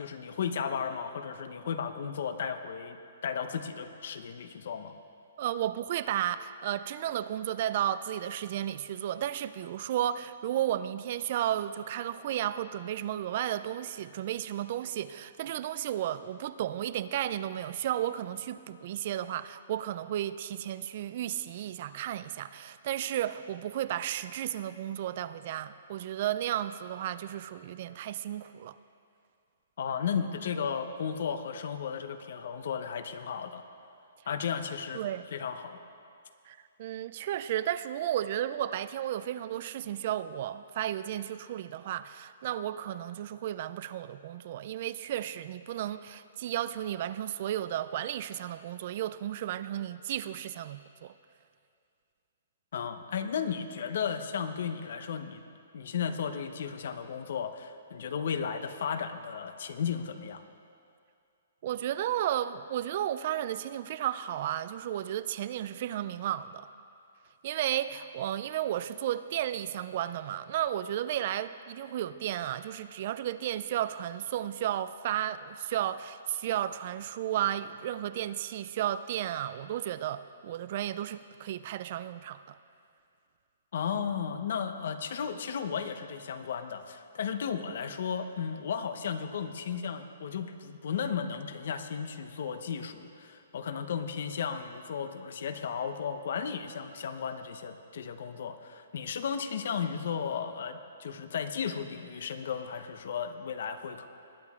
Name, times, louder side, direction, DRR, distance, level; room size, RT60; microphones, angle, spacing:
voice 1, 0.0-3.0 3.2-4.9 29.8-33.6 34.3-35.0 35.3-35.8 52.7-55.4 55.7-60.4 83.7-104.1, left 7 dB, 55° left, 9 dB, 0.8 m, -34 dB
voice 2, 5.4-28.8 34.9-35.3 36.5-51.1 61.6-66.7 67.4-82.6, right 11 dB, 40° right, 14 dB, 0.3 m, -33 dB
20.5 x 9.8 x 3.6 m, 2.4 s
hypercardioid pair, 170°, 0 cm